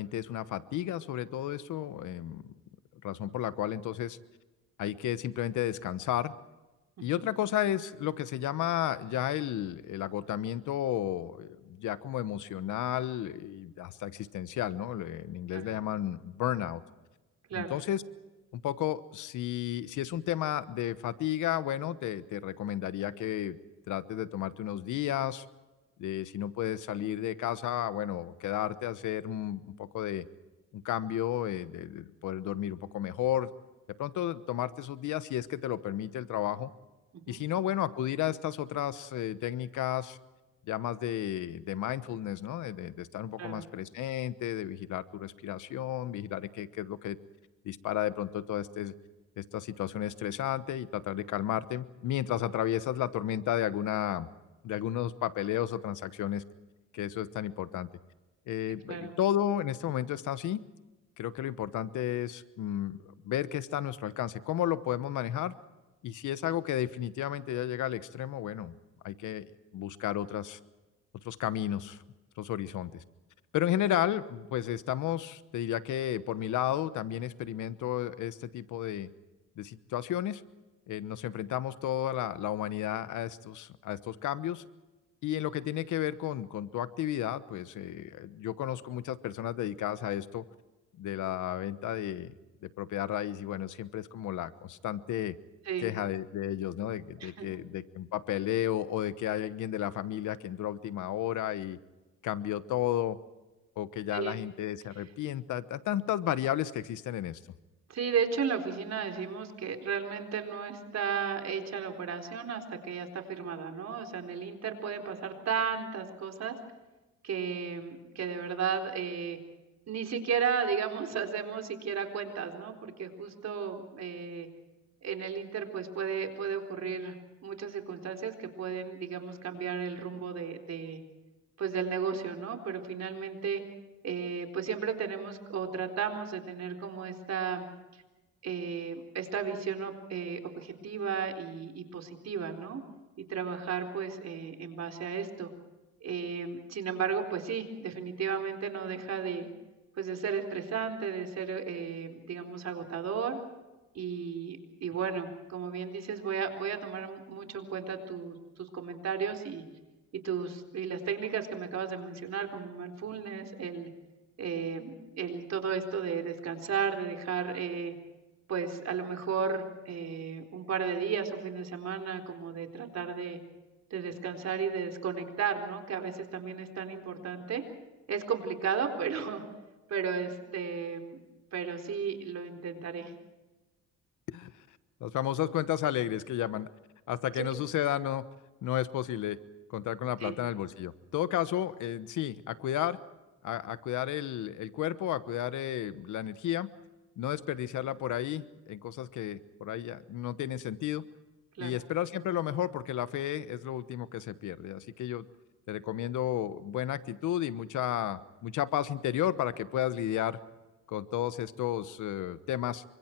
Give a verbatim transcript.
Es una fatiga sobre todo esto, em, razón por la cual entonces hay que simplemente descansar. Y otra cosa es lo que se llama ya el, el agotamiento eh, ya como emocional y hasta existencial, ¿no? Le- En inglés le Ajá, llaman burnout. claro. Entonces, un poco, si, si es un tema de fatiga, bueno, te, te recomendaría que trates de tomarte unos días. De, si no puedes salir de casa, bueno, quedarte a hacer un, un poco de un cambio, eh, de, de poder dormir un poco mejor. De pronto, tomarte esos días si es que te lo permite el trabajo. Y Ujú, si no, bueno, acudir a estas otras eh, técnicas ya más de, de mindfulness, ¿no? De, de- de estar un poco más claro. presente, de vigilar tu respiración, vigilar qué, qué es lo que dispara de pronto toda este, esta situación estresante y tratar de calmarte mientras atraviesas la tormenta de, alguna, de algunos papeleos o transacciones, que eso es tan importante. Eh, Claro. todo en este momento está así. Creo que lo importante es mm, ver qué está a nuestro alcance, cómo lo podemos manejar y si es algo que definitivamente ya llega al extremo, bueno, hay que buscar otras, otros caminos, otros horizontes. Pero en general, pues estamos, te diría que por mi lado también experimento este tipo de, de situaciones. Eh, nos enfrentamos toda la, la humanidad a estos, a estos cambios. Y en lo que tiene que ver con, con tu actividad, pues eh, yo conozco muchas personas dedicadas a esto de la venta de, de propiedad raíz y bueno, siempre es como la constante queja Sí. de, de ellos, ¿no? De, que- de que, de que un papeleo o de que hay alguien de la familia que entró a última hora y cambió todo o que ya la Sí. gente se arrepienta, ta- tantas variables que existen en esto. Sí, de hecho, en la oficina decimos que realmente no está hecha la operación hasta que ya está firmada, ¿no? O sea, en el Inter pueden pasar tantas cosas que que de verdad, eh, ni siquiera, digamos, hacemos siquiera cuentas, ¿no? Porque justo, eh, en el Inter, pues, puede puede ocurrir muchas circunstancias que pueden, digamos, cambiar el rumbo de de, pues, del negocio, ¿no? Pero finalmente, eh, pues, siempre tenemos o tratamos de tener como esta eh, esta visión ob eh, objetiva y y positiva, ¿no? Y trabajar, pues, eh, en base a esto. Em, sin embargo, pues sí, definitivamente no deja de, pues, de ser estresante, de ser, eh, digamos, agotador. Y y bueno, como bien dices, voy a voy a tomar mucho en cuenta tus tus comentarios y y tus y las técnicas que me acabas de mencionar, como mindfulness, el, em, el todo esto de descansar, de dejar, eh, pues, a lo mejor, eh, un par de días o fin de semana, como de tratar de de descansar y de desconectar, ¿no? Que a veces también es tan importante. Es complicado, pero pero, este, pero sí lo intentaré. Las famosas cuentas alegres que llaman. Hasta que no Sí, suceda, no, no es posible contar con la plata en el sí, bolsillo. En todo caso, eh, sí, a cuidar, a, a cuidar el, el cuerpo, a cuidar eh, la energía, no desperdiciarla por ahí en cosas que por ahí ya no tienen sentido y claro. esperar siempre lo mejor porque la fe es lo último que se pierde. Así que yo te recomiendo buena actitud y mucha, mucha paz interior para que puedas lidiar con todos estos eh, temas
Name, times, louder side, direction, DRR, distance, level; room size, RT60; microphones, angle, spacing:
voice 1, 0.0-2.5 3.0-4.2 4.8-6.3 7.0-16.8 17.5-18.0 18.5-23.6 23.9-25.4 26.0-30.2 30.7-33.5 34.0-36.7 37.3-40.2 40.7-47.2 47.6-48.9 49.4-54.3 54.6-56.4 56.9-57.9 58.5-60.6 61.2-65.5 66.0-68.7 69.0-70.6 71.2-72.0 72.4-72.9 73.5-79.1 79.6-80.4 80.9-84.7 85.2-90.4 91.0-92.3 92.6-95.4 95.8-101.8 102.2-103.2 103.8-107.4 184.3-184.5 185.0-186.7 187.1-188.3 188.6-189.4 189.7-193.0 193.4-196.7 197.2-201.0 201.6-205.2 205.7-210.4 210.9-212.8, left 12 dB, 80° left, 14 dB, 1.2 m, -32 dB
voice 2, 107.9-116.5 117.2-119.4 119.9-124.5 125.0-127.2 127.4-131.0 131.6-133.6 134.0-137.7 137.9-138.0 138.4-142.8 143.3-145.5 146.0-149.5 150.0-153.4 153.9-159.6 160.2-163.9 164.4-168.0 168.5-173.4 173.9-177.6 178.1-179.4 179.9-181.2 181.5-183.1 187.4-187.5 190.2-190.4 201.6-201.8, right 6 dB, 60° right, 4 dB, 4.1 m, -34 dB
29.0 x 25.0 x 4.6 m, 1.1 s
cardioid pair, 90°, 30 cm